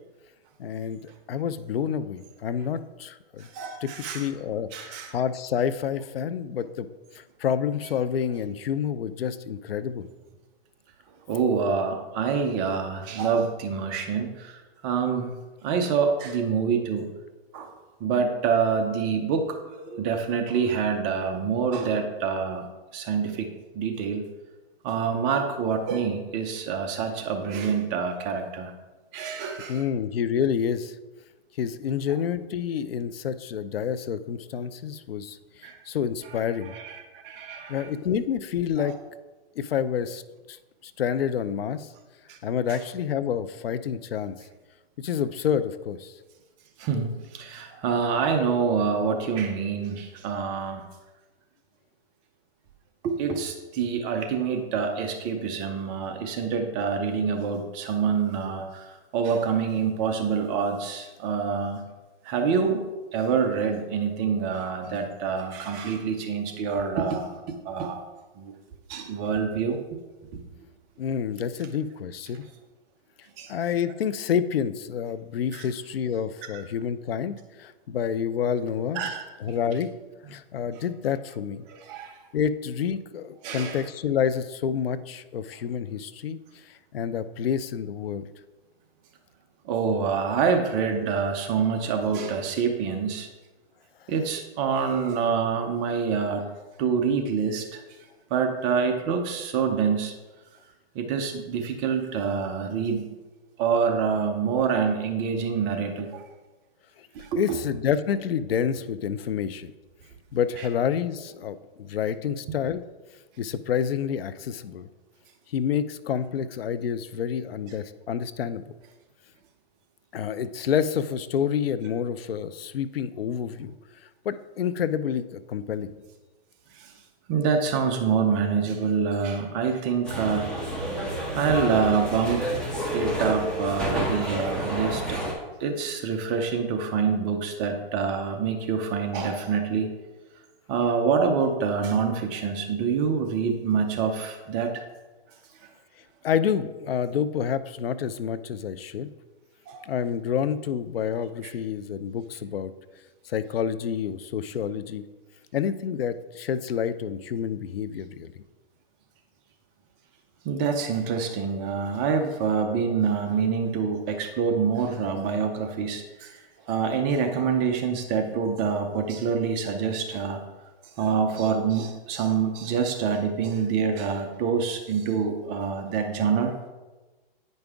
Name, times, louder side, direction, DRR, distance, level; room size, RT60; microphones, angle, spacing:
voice 1, 0.6-3.5 3.8-6.9 7.1-10.1 29.7-31.0 31.6-36.7 37.7-39.0 39.6-40.2 40.5-40.6 40.8-41.9 42.4-44.4 45.0-46.1 71.0-72.4 73.5-79.1 79.4-79.9 80.3-81.6 82.3-86.4 86.6-88.3 107.0-107.1 107.4-109.7 110.3-111.6 111.9-112.8 113.4-114.9 115.5-118.6 120.1-123.7 124.2-125.9 146.2-149.1 149.8-152.7 153.3-155.0 155.5-158.3, left 8 dB, 70° left, 14 dB, 0.6 m, -28 dB
voice 2, 3.4-4.3 4.7-5.1 11.3-17.1 17.5-17.7 18.0-23.5 23.7-24.2 24.8-28.7 29.1-29.8 35.6-35.8 36.7-37.9 38.8-38.9 42.3-42.4 46.8-50.9 53.0-61.8 62.2-62.8 63.1-68.0 68.4-68.5 68.9-70.0 70.3-70.4 73.4-73.5 75.5-75.6 78.9-79.3 80.7-80.8 81.7-82.2 83.4-83.8 89.6-93.3 94.1-96.5 96.8-97.8 98.3-100.1 100.9-103.1 103.6-106.2 107.1-107.6 110.6-110.7 126.7-126.9 127.3-130.5 131.3-132.5 132.8-135.2 135.6-139.9 140.7-144.9 145.6-145.7 149.7-149.9 151.4-151.5 160.4-166.4 166.7-170.4 171.0-176.5, right 6 dB, 20° right, 4 dB, 0.5 m, -26 dB
sound 1, 130.0-135.3, right 1 dB, 5° left, 1.1 m, -29 dB
9.2 x 5.3 x 3.5 m, 1.2 s
hypercardioid pair, 145°, 30 cm